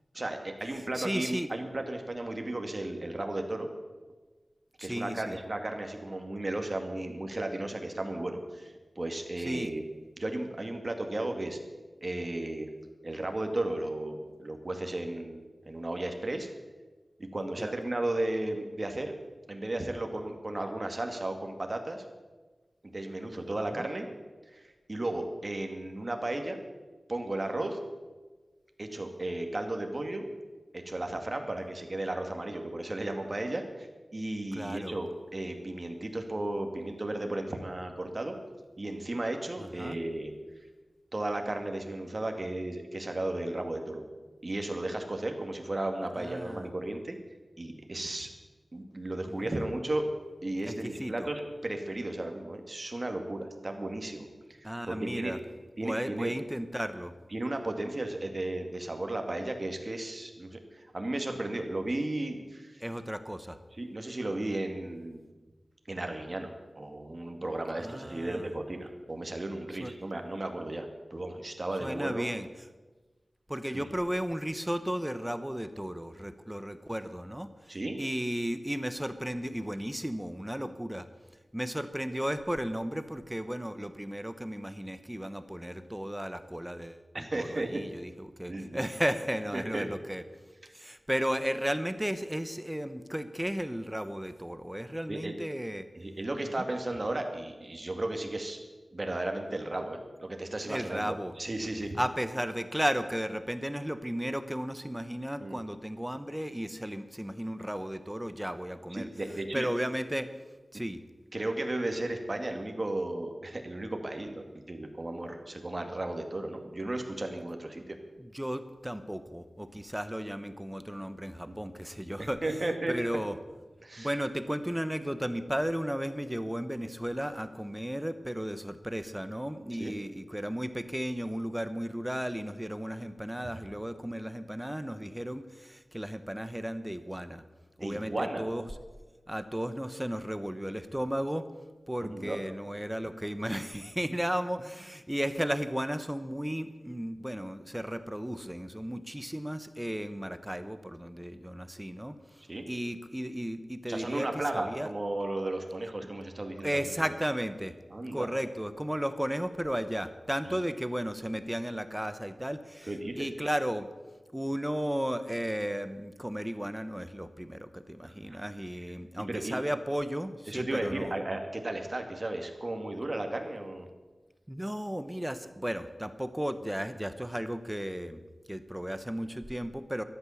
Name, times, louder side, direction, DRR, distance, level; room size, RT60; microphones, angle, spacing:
voice 1, 0.1-3.7 4.8-9.8 10.2-11.6 12.0-12.7 13.0-16.5 17.2-19.1 19.5-22.0 22.8-24.1 24.5-24.6 24.9-26.6 27.1-27.8 28.8-30.3 30.7-33.9 34.1-38.3 38.8-40.3 41.1-44.0 44.4-47.2 47.6-48.3 48.7-50.0 50.4-55.4 55.8-56.3 57.3-62.8 63.8-65.2 65.9-70.9 71.1-72.3 73.7-73.8 77.7-78.0 80.6-80.7 87.1-87.8 88.5-88.8 89.5-89.9 95.1-95.3 96.0-98.6 98.9-102.0 105.4-105.6 108.9-109.7 111.3-118.0 121.5-121.6 122.2-122.9 123.8-124.1 129.8-129.9 137.8-138.5 142.0-142.4 152.5-152.6 153.9-157.0 157.9-158.3 160.5-160.6 162.9-163.3 168.0-168.4 169.3-169.6 170.5-173.9, right 1 dB, 40° right, 4 dB, 2.1 m, -34 dB
voice 2, 0.9-1.5 4.8-5.4 9.4-9.7 17.6-17.7 23.7-23.8 34.5-34.9 39.6-40.0 46.2-46.7 49.3-49.6 50.6-51.3 54.6-55.4 55.8-57.1 62.8-63.6 67.8-68.5 69.8-69.9 71.8-72.7 73.5-81.1 81.5-87.0 87.3-88.1 88.4-90.2 90.7-95.9 96.6-96.7 100.7-101.3 102.0-109.1 109.5-110.3 110.7-111.0 118.2-122.4 122.9-123.3 124.0-137.4 137.8-138.6 139.3-141.5 141.9-152.1 152.7-154.3 154.5-154.9 156.6-157.7 158.1-162.9 163.2-163.9 164.3-171.1 174.5-178.2 178.5-180.0, equal, 10° right, 11 dB, 1.0 m, -34 dB
13.5 x 11.5 x 7.2 m, 1.3 s
wide cardioid pair, 70°, 0 cm